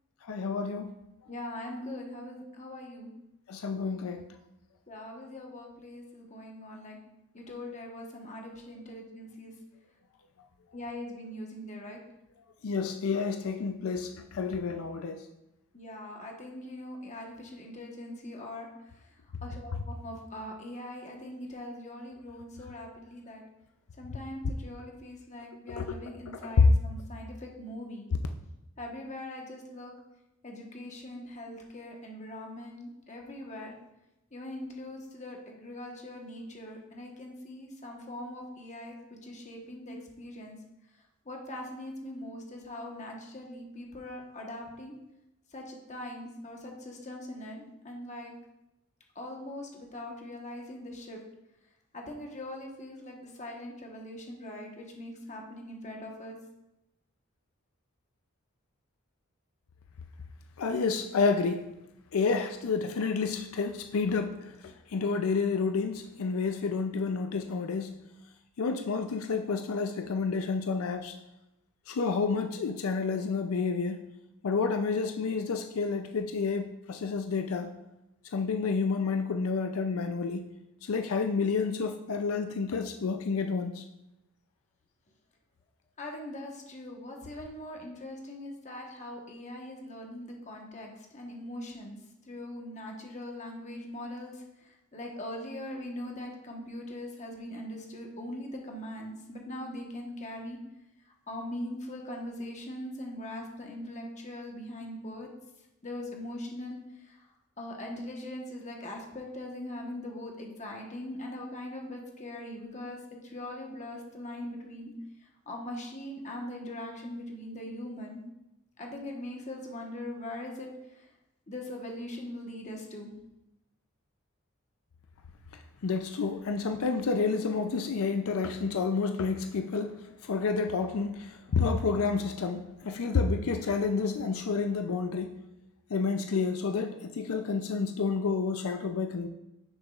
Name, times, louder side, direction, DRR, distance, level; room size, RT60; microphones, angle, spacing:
voice 1, 0.2-0.9 3.5-4.3 12.6-15.2 25.7-26.0 26.4-26.7 60.6-61.6 62.1-64.4 64.9-68.0 68.6-71.2 71.9-74.1 74.4-77.7 78.3-80.5 80.8-83.8 125.8-135.4 135.9-139.3, left 4 dB, 80° left, 7 dB, 0.4 m, -29 dB
voice 2, 1.3-3.1 4.9-7.0 7.3-9.5 10.7-12.0 15.7-18.7 19.4-23.4 24.0-28.1 28.8-29.9 30.4-33.8 34.3-40.6 41.2-45.0 45.5-48.3 49.1-51.2 51.9-56.4 86.0-92.0 92.2-100.6 101.3-105.3 105.8-106.8 107.0-107.2 107.6-114.9 115.5-118.2 118.8-120.7 120.9-121.1 121.5-123.1, left 1 dB, 35° left, 0 dB, 1.1 m, -41 dB
9.8 x 6.4 x 2.4 m, 0.90 s
head